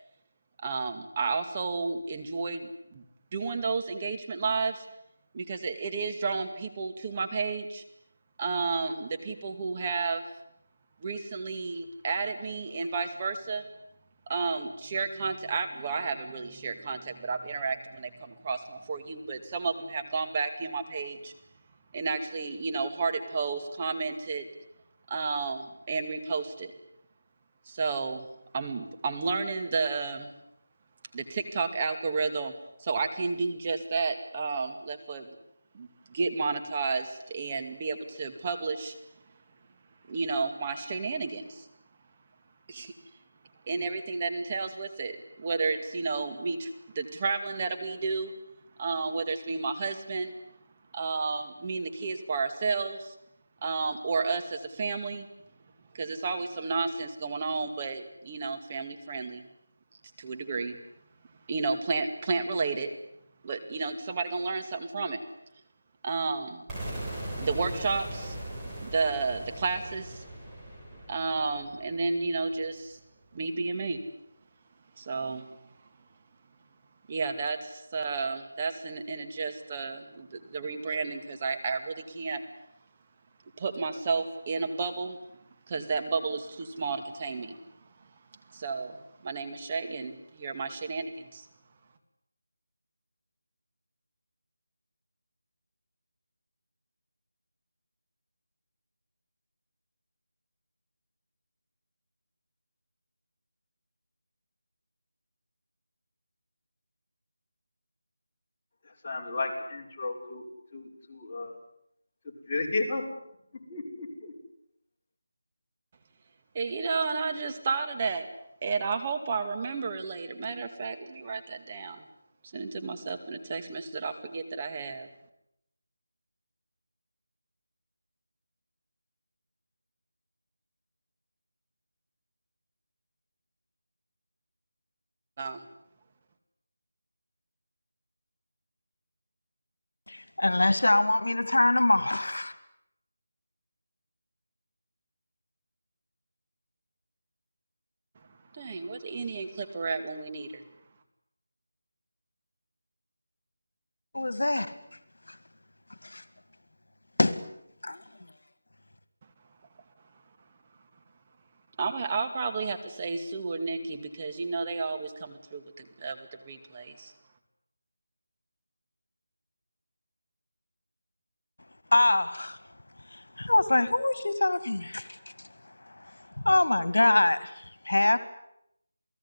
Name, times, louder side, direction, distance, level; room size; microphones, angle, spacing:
voice 1, 0.6-3.0 3.3-4.8 5.3-7.8 8.4-10.2 11.0-13.6 14.3-21.3 21.9-24.5 25.1-26.7 27.7-28.3 28.5-30.3 31.1-32.5 32.8-35.3 35.7-38.9 40.1-41.7 42.7-42.9 43.7-48.3 48.8-50.3 50.9-53.1 53.6-55.3 55.9-59.4 60.2-60.8 61.5-62.9 63.4-65.2 66.0-66.6 67.4-68.4 68.8-70.2 71.1-73.0 73.3-74.0 75.0-75.5 77.1-82.4 83.6-85.2 85.7-87.6 88.5-89.0 89.2-91.4 116.5-118.3 118.6-122.0 122.5-125.1 135.4-135.6 148.5-150.6 161.8-167.1, right 4 dB, 30° right, 2.3 m, -32 dB
sound 1, 66.7-72.6, right 1 dB, 10° right, 6.8 m, -39 dB
voice 2, 109.0-110.4 110.7-111.6 112.5-113.0 113.7-114.3, left 3 dB, 25° left, 6.1 m, -33 dB
voice 3, 140.1-142.5 154.1-154.7 155.3-155.4 156.0-156.2 157.2-157.5 157.8-158.0 171.9-172.6 173.1-175.5 176.0-176.1 176.4-178.2, left 2 dB, 80° left, 1.9 m, -24 dB
29.0 x 18.5 x 9.8 m
figure-of-eight pair, 170°, 0 cm